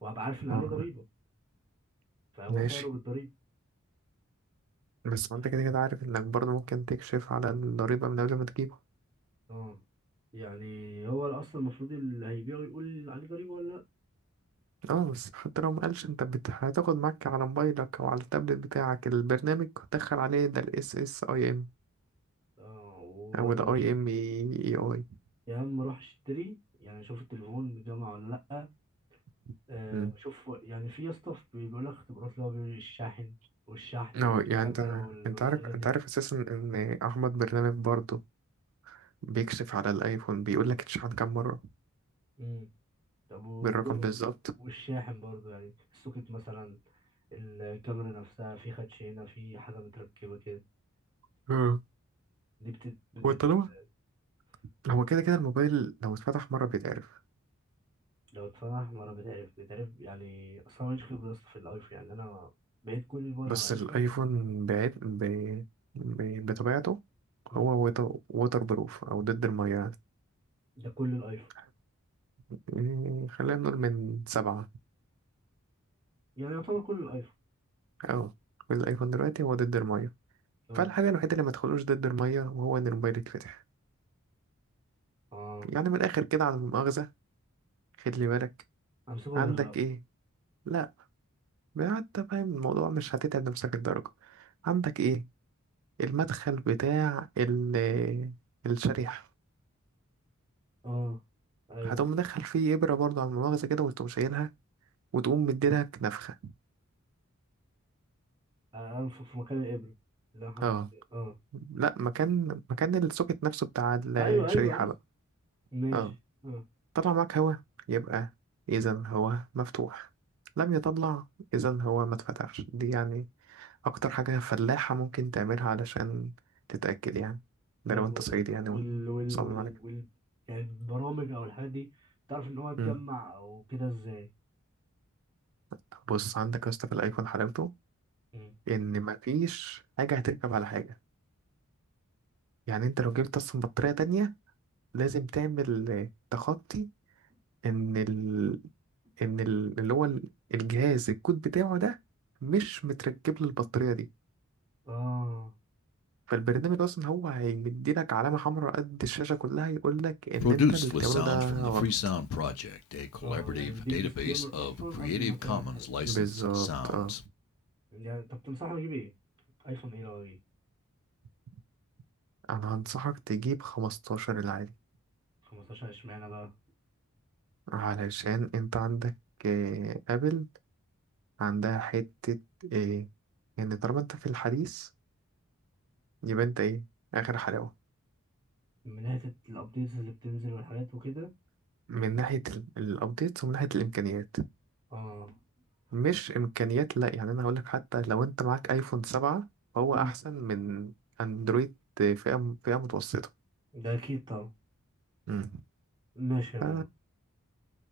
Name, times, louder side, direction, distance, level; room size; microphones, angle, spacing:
voice 1, 0.0-1.0 2.3-3.3 9.5-9.8 10.3-13.8 22.6-23.8 25.5-28.7 29.7-33.3 33.7-35.9 42.4-42.7 43.3-44.3 44.6-46.8 47.3-50.6 52.6-53.3 58.3-62.5 62.8-64.1 67.5-67.7 70.8-71.5 76.4-77.3 80.7-80.9 85.3-85.7 89.1-89.7 100.8-101.2 101.7-102.0 108.7-109.9 110.3-110.6 111.1-111.4 114.2-114.9 115.7-116.1 116.4-116.6 127.9-128.2 128.7-130.1 130.5-134.3 138.3-138.5 154.8-155.5 163.2-165.9 167.9-169.1 169.6-170.4 175.4-176.5 188.8-191.3 194.9-195.4 200.0-200.1 203.7-204.5 206.2-206.8, right 1 dB, 20° right, 0.6 m, -38 dB
voice 2, 2.5-2.8 5.0-8.8 14.8-21.7 23.3-25.1 29.9-30.1 34.1-38.2 38.9-41.6 43.6-44.3 51.5-51.8 53.2-53.7 54.8-57.1 63.5-65.6 65.9-67.0 67.5-69.9 72.7-74.7 78.0-78.3 78.7-80.1 80.7-83.6 85.6-87.1 88.0-88.5 89.4-90.0 90.7-90.9 91.7-95.3 96.0-98.4 98.6-99.2 101.8-104.5 105.1-106.5 110.6-110.9 111.7-114.9 115.9-116.1 117.0-117.6 117.9-118.3 118.7-120.1 120.6-121.2 121.5-126.3 126.7-127.4 127.8-129.0 129.3-129.7 132.8-132.9 136.1-137.7 138.7-140.9 142.7-144.3 144.9-146.9 147.6-148.6 149.2-152.0 152.4-154.1 156.3-161.9 166.0-167.1 172.5-174.7 177.7-179.1 179.4-180.5 181.4-183.1 183.6-184.9 186.2-186.8 187.1-187.7 191.9-194.5 195.9-199.5 199.7-200.9 201.2-203.3 205.3-205.5 206.6-206.8, right 6 dB, 70° right, 0.3 m, -30 dB
Human voice, 160.4-167.2, left 6 dB, 75° left, 0.3 m, -31 dB
2.3 x 2.1 x 2.8 m
head